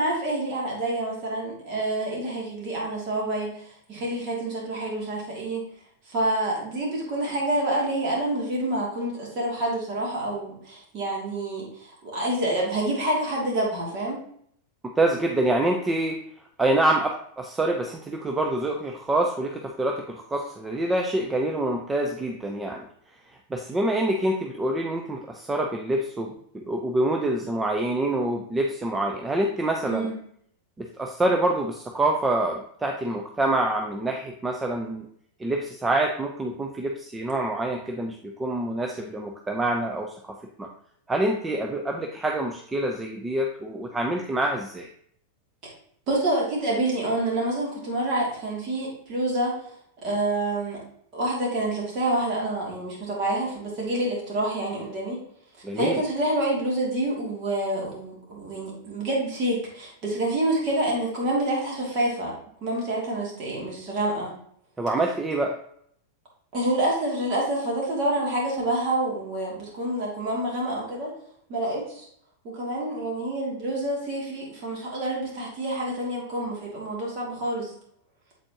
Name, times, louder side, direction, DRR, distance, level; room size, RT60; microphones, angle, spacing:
voice 1, 0.0-5.6 6.1-14.2 29.9-30.1 46.1-49.5 50.0-50.8 51.1-55.2 55.7-62.3 62.6-64.3 66.5-71.1 71.5-72.1 72.4-77.7, right 1 dB, 40° right, -3 dB, 2.6 m, -27 dB
voice 2, 15.0-16.2 16.6-22.8 23.3-30.1 30.8-35.1 35.4-40.7 41.1-44.9 55.6-56.0 64.8-65.6, right 1 dB, 15° right, 2 dB, 0.6 m, -26 dB
7.6 x 4.2 x 3.0 m, 0.66 s
figure-of-eight pair, 90°, 0 cm